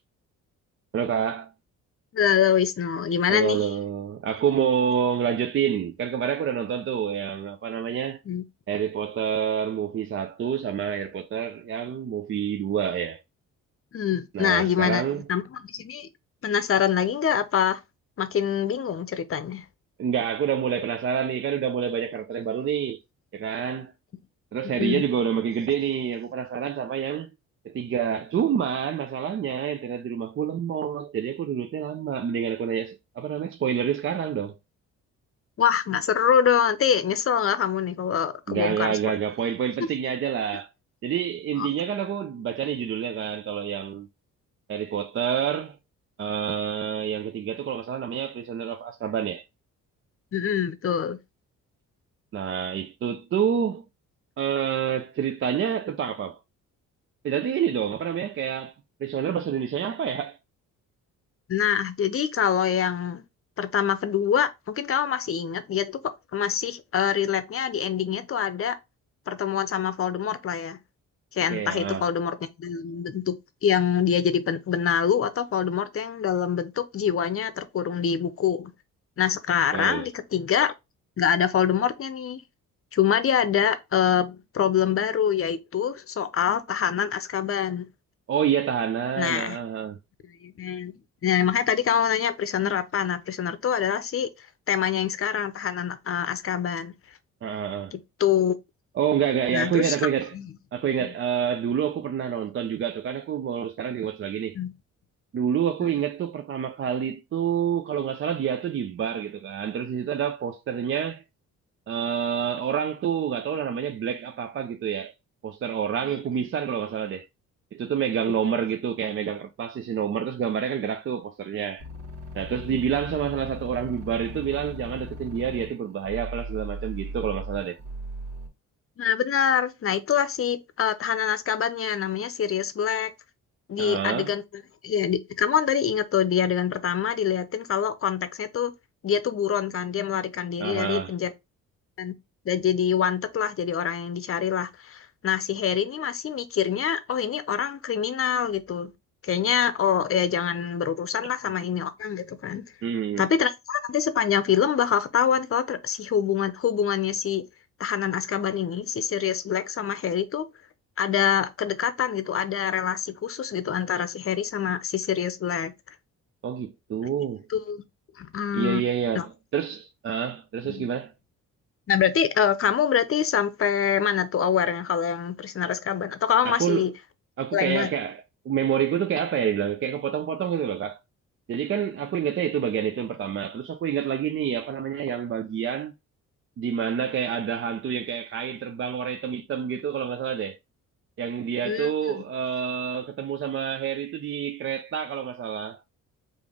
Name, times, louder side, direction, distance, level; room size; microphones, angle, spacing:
voice 1, 0.9-1.5 3.3-8.2 8.7-13.2 14.3-15.2 20.0-23.0 23.3-23.9 24.5-27.3 27.6-34.6 38.5-40.7 41.0-44.1 44.7-45.8 46.2-49.4 52.3-53.8 54.4-56.4 57.2-58.7 59.0-60.4 71.5-72.1 79.7-80.1 88.3-90.0 97.4-98.0 99.0-100.3 100.7-104.6 105.3-111.2 111.9-115.1 115.4-117.3 117.7-121.8 122.3-127.8 133.8-134.3 140.6-141.1 152.8-153.3 166.4-167.5 168.5-171.1 176.4-176.8 177.4-181.0 181.5-185.9 186.6-190.6 191.2-195.8, right 8 dB, 40° right, 0.4 m, -28 dB
voice 2, 2.1-3.7 8.3-8.4 13.9-15.0 15.3-16.1 16.4-17.8 18.2-19.6 24.7-25.0 35.6-39.0 41.6-41.7 50.3-51.2 61.5-63.2 63.6-68.8 69.3-70.8 71.3-78.7 79.2-80.7 81.2-82.4 82.9-87.9 89.2-89.6 90.4-90.9 91.2-94.3 94.7-96.9 97.9-98.6 99.5-100.0 100.3-100.5 101.0-101.1 104.5-104.7 116.0-116.2 122.7-122.8 129.0-133.1 133.7-134.4 134.8-138.7 139.0-141.3 142.0-142.1 142.5-148.9 149.2-152.6 153.2-157.5 157.8-160.5 161.0-165.7 167.5-167.8 168.2-168.8 169.1-169.2 170.7-170.9 171.9-176.9 177.5-177.9 191.6-192.2, left 8 dB, 40° left, 0.7 m, -25 dB
sound 1, 121.8-128.5, equal, 60° right, 1.3 m, -38 dB
3.4 x 2.5 x 3.6 m
supercardioid pair, 70°, 34 cm